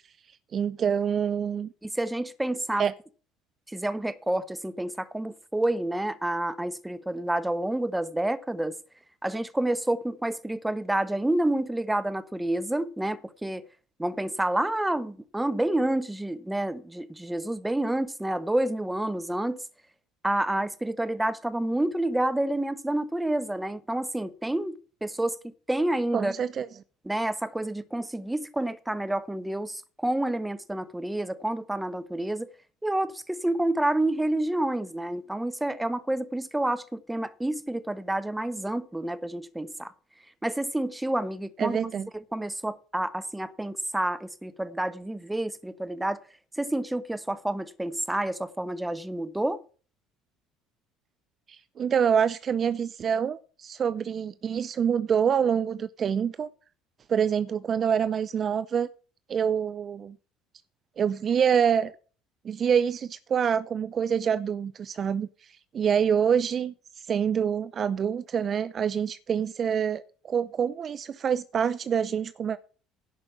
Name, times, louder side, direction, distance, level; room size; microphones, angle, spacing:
voice 1, 0.5-1.7 2.8-2.9 26.1-26.7 41.6-42.1 51.5-56.5 57.1-58.9 59.3-60.2 61.0-61.9 62.4-72.6, right 7 dB, 45° right, 0.6 m, -26 dB
voice 2, 1.8-2.9 3.7-8.8 9.2-13.7 14.0-19.6 20.2-26.3 27.1-32.5 32.8-39.9 40.4-41.8 42.1-46.2 46.6-49.6, right 1 dB, 10° right, 1.1 m, -29 dB
11.0 x 5.2 x 8.1 m
hypercardioid pair, 60°, 0 cm